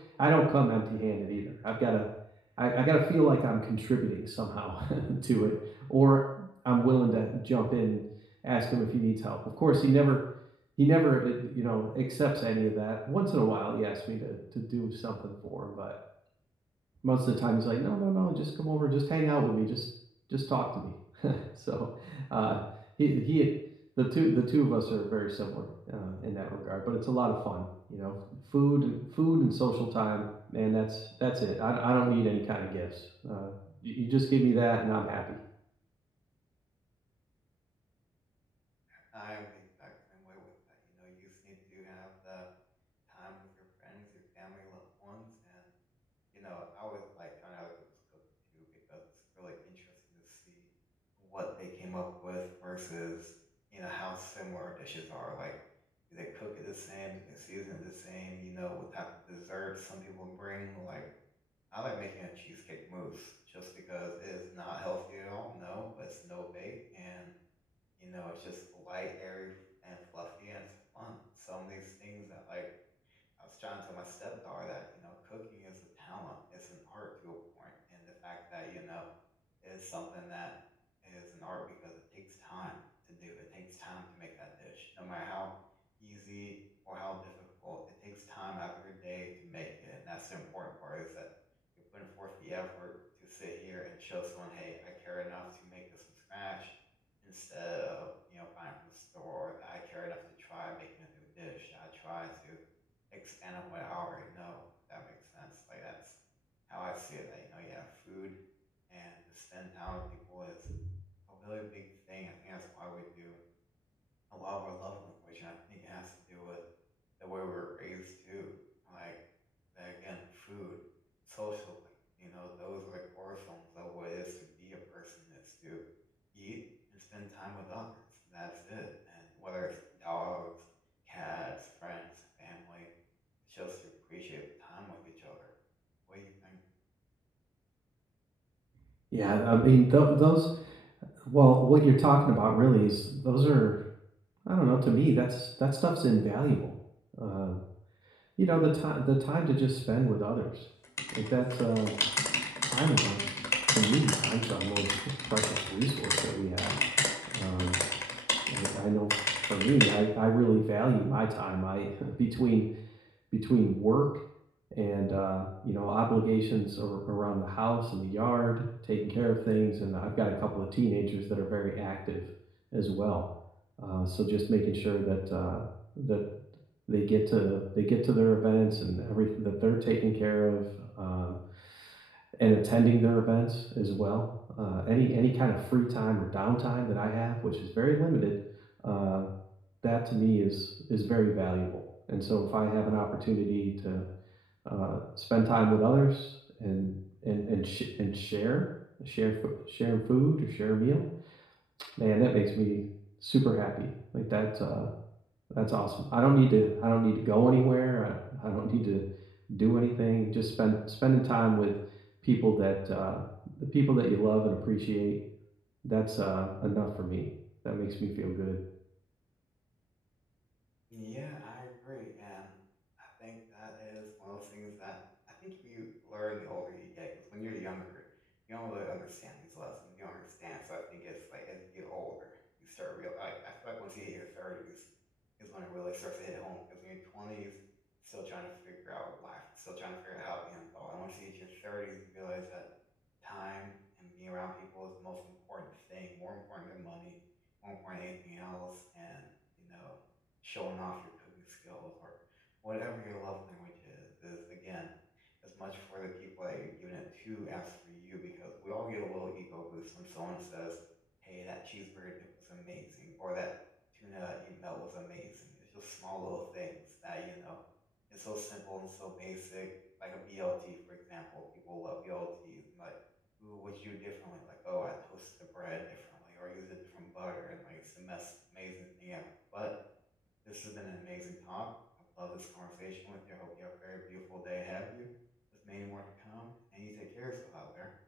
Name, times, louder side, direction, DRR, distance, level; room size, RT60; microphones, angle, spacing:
voice 1, 0.2-2.1 2.6-5.6 5.9-8.0 8.4-10.2 10.8-15.9 17.0-19.9 20.3-22.6 23.0-23.5 24.0-28.2 28.5-30.3 30.5-33.5 33.8-35.4 139.1-140.8 141.2-143.8 144.4-146.8 147.2-147.6 148.4-150.7 151.2-152.0 152.7-153.2 153.7-155.0 155.3-156.7 157.3-157.8 158.5-159.1 159.4-162.6 163.3-164.1 164.8-172.2 172.7-173.3 173.8-175.7 176.0-176.2 176.9-182.1 182.4-184.3 184.6-188.3 188.8-189.3 189.8-191.8 192.1-194.0 194.7-196.3 196.6-196.9 197.2-198.6 199.0-199.3 199.7-201.4 202.0-202.8 203.2-204.9 205.5-209.0 209.5-211.7 212.2-213.2 213.6-215.1 215.8-217.3 217.6-218.6, right 3 dB, 50° right, -1 dB, 2.5 m, -28 dB
voice 2, 38.9-42.5 43.1-45.7 46.3-47.7 48.5-49.0 49.3-49.8 50.1-50.7 51.2-53.3 53.7-55.5 56.1-61.0 61.7-67.3 68.0-72.6 73.1-79.0 79.6-80.5 81.0-85.5 86.0-86.5 86.8-91.2 91.9-96.7 97.2-102.6 103.1-104.6 104.9-106.1 106.7-108.4 108.9-110.0 110.3-110.7 111.3-113.4 114.3-116.6 117.2-118.5 118.8-119.1 119.7-120.7 121.3-121.8 122.2-125.8 126.3-126.6 126.9-130.5 131.0-132.9 133.5-135.5 136.1-136.6 220.9-222.5 223.0-225.0 225.3-234.8 235.4-237.6 238.0-242.6 243.2-247.1 247.6-249.3 249.6-250.0 250.4-254.9 255.2-260.8 261.2-263.5 263.9-267.6 268.1-269.7 270.0-272.9 273.4-279.2 279.5-279.7 280.4-281.7 282.1-285.1 285.6-287.9, left 1 dB, 15° left, -3 dB, 6.9 m, -48 dB
sound 1, 151.0-156.2 156.6-158.7 159.1-159.9, left 2 dB, 30° left, 2.8 m, -31 dB
13.0 x 10.5 x 4.8 m, 0.69 s
wide cardioid pair, 140°, 9 cm